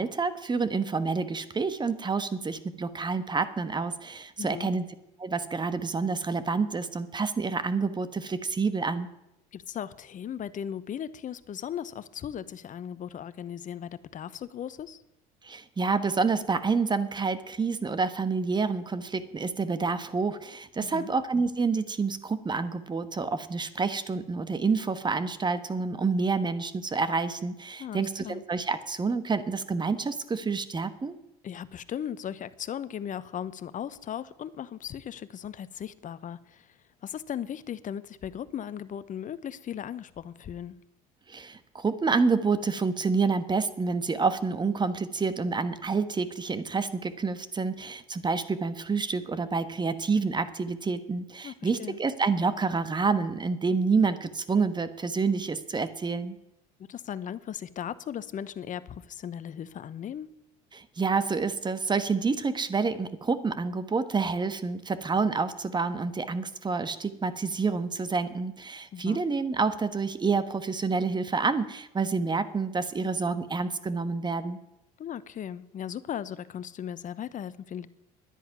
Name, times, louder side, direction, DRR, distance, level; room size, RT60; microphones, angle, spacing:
voice 1, 0.0-4.8 5.2-9.1 15.4-31.2 41.3-56.4 60.7-74.6, right 4 dB, 20° right, 13 dB, 1.3 m, -28 dB
voice 2, 4.4-4.7 9.5-15.0 20.8-21.1 27.8-28.4 31.4-36.8 37.0-40.8 51.4-52.0 56.9-60.3 68.9-69.2 75.0-77.9, left 9 dB, 40° left, 15 dB, 1.0 m, -37 dB
10.5 x 10.5 x 9.5 m, 0.85 s
supercardioid pair, 80°, 20 cm